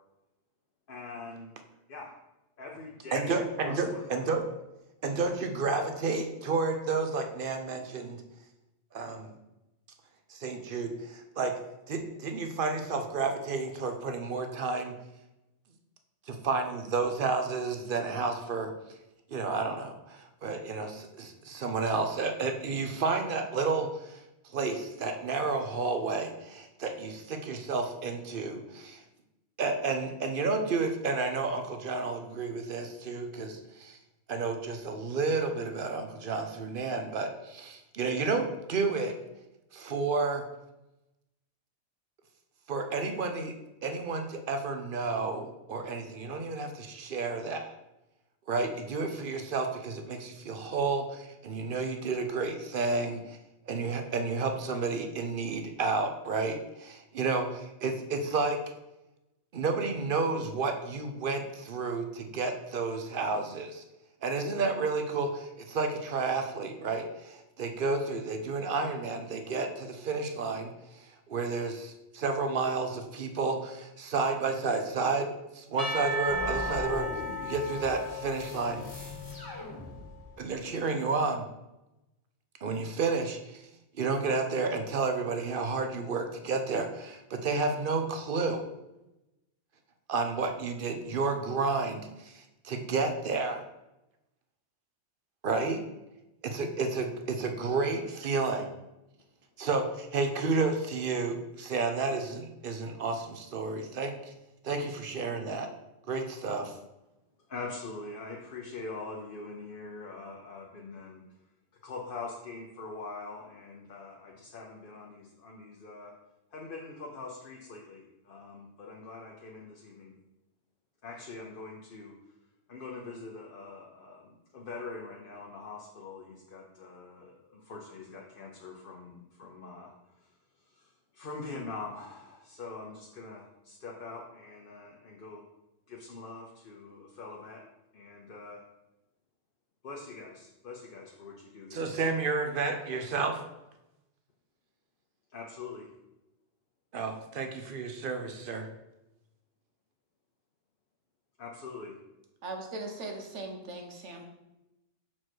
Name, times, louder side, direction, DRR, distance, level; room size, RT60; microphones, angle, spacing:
voice 1, 0.9-1.5 1.9-2.1 2.6-4.0 107.5-111.2 111.8-116.1 116.5-120.1 121.0-122.1 122.7-129.9 130.2-130.3 130.7-135.4 135.9-137.6 137.9-138.6 139.8-141.9 145.3-145.9 151.4-151.9, left 3 dB, 50° left, -1 dB, 0.9 m, -43 dB
voice 2, 3.1-4.4 5.0-8.2 8.9-9.3 10.3-11.5 11.9-14.9 16.3-18.7 19.3-29.0 29.6-34.0 34.3-39.2 39.7-40.4 42.7-43.5 43.8-47.8 48.5-53.4 53.7-58.6 59.5-63.8 64.2-77.1 77.4-78.8 80.4-81.5 82.6-83.6 84.0-88.6 90.1-93.6 95.4-95.8 96.4-98.7 99.6-104.3 104.6-105.7 106.1-106.7 141.7-143.4 146.9-148.7, right 4 dB, 50° right, 6 dB, 0.8 m, -31 dB
Percussion / Church bell, 75.8-80.0, equal, 30° right, 1.5 m, -36 dB
sound 1, 76.3-80.4, left 1 dB, 20° left, 1.3 m, -40 dB
voice 3, 152.4-154.2, right 2 dB, 75° right, 4 dB, 1.3 m, -39 dB
6.3 x 4.5 x 4.5 m, 0.94 s
omnidirectional pair, 1.2 m